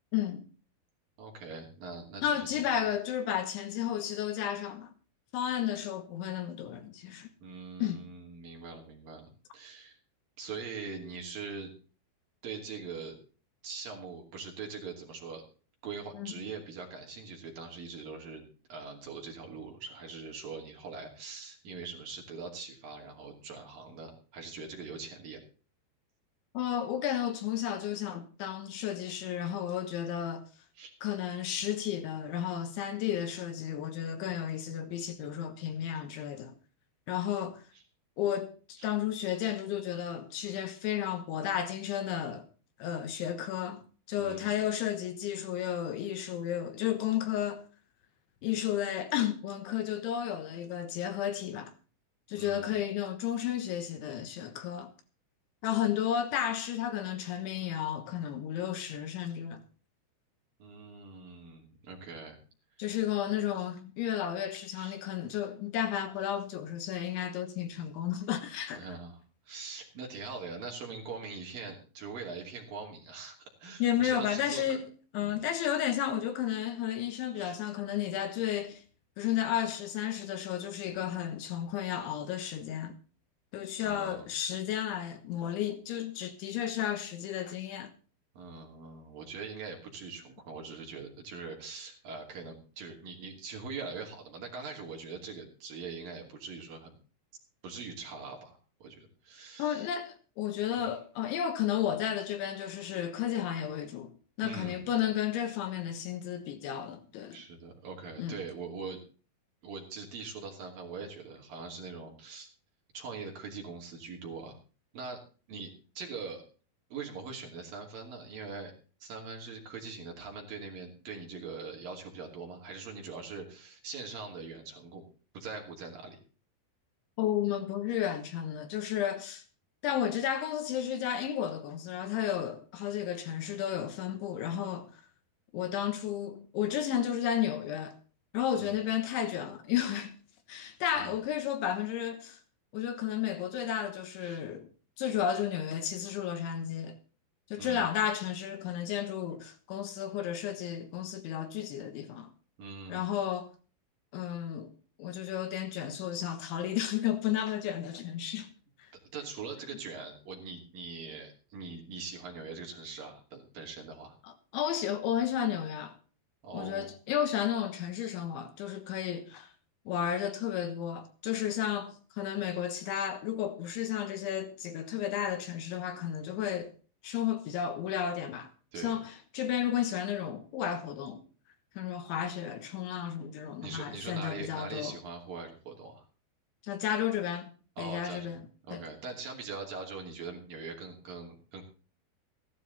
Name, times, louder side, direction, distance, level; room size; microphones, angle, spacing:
voice 1, 0.1-0.5 2.2-4.9 5.3-7.3 7.8-8.0 16.2-16.3 26.6-30.4 31.0-36.5 37.1-37.6 38.2-42.5 42.8-43.8 44.1-47.6 48.4-51.7 52.3-54.9 55.6-59.6 62.8-68.9 73.8-78.8 79.2-83.0 83.5-87.9 99.6-104.1 104.4-107.4 108.2-108.4 127.2-129.4 129.8-134.9 135.5-138.0 138.3-140.2 140.5-142.4 142.7-144.7 145.0-147.0 147.5-152.3 152.9-153.5 154.1-154.7 155.0-158.5 158.8-158.9 164.2-166.0 166.5-169.5 169.9-176.7 177.0-178.5 178.8-181.2 181.8-185.0 186.6-187.5 187.8-188.5 188.7-188.8, left 10 dB, 75° left, 3.5 m, -33 dB
voice 2, 1.2-2.6 7.4-10.0 10.4-11.7 12.4-13.2 13.6-15.4 15.8-18.4 18.7-25.4 30.8-30.9 35.9-36.1 37.7-37.8 44.2-44.6 52.4-52.8 60.6-62.4 64.8-65.0 68.7-69.2 69.5-74.8 75.2-75.4 77.3-77.6 83.8-84.3 88.3-96.9 97.6-99.9 100.7-100.9 104.4-104.8 107.3-109.0 109.6-112.5 112.9-114.6 114.9-115.2 115.5-116.4 116.9-118.7 119.0-125.0 125.3-126.2 138.6-138.7 140.9-141.2 144.2-144.4 147.6-147.9 152.6-153.1 159.1-164.2 166.4-166.9 178.7-179.0 183.6-186.1 187.8-188.3 188.6-191.6, right 4 dB, 50° right, 4.0 m, -42 dB
15.5 x 12.5 x 4.1 m
omnidirectional pair, 5.7 m